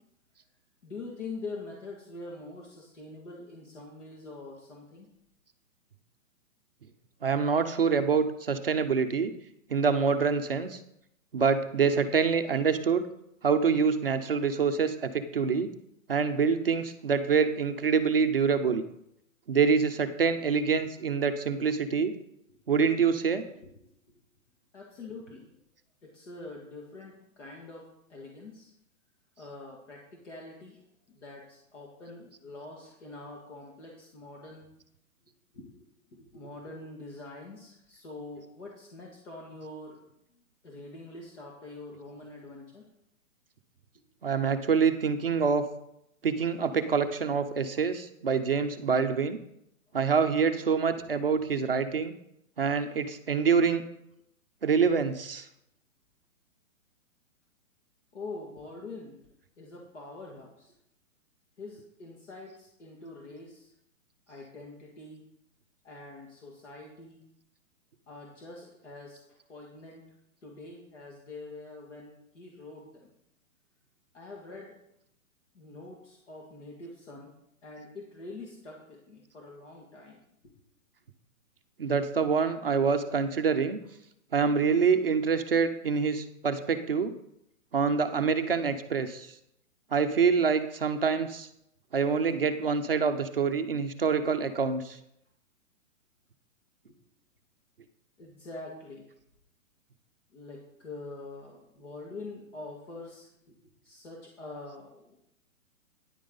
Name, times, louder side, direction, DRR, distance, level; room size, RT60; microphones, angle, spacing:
voice 1, 0.8-5.1 22.5-22.6 23.6-23.9 24.7-25.5 26.0-28.7 29.4-30.8 31.1-34.7 35.5-40.0 40.6-42.8 58.1-59.2 59.6-60.8 61.6-63.7 64.3-65.2 65.8-67.2 68.1-70.0 70.4-73.1 74.1-74.8 75.5-77.3 77.6-80.2 98.2-99.1 100.3-103.6 103.8-105.2, left 3 dB, 55° left, -1 dB, 2.0 m, -45 dB
voice 2, 7.2-9.3 9.7-10.8 11.3-13.0 13.4-15.7 16.1-18.8 19.5-22.1 22.7-23.4 44.2-45.7 46.2-49.4 49.9-52.1 52.6-53.8 54.6-55.4 81.8-83.8 84.3-87.1 87.7-89.3 89.9-91.5 91.9-95.0, right 5 dB, 40° right, 8 dB, 0.5 m, -26 dB
10.0 x 8.8 x 3.8 m, 0.79 s
hypercardioid pair, 175°, 43 cm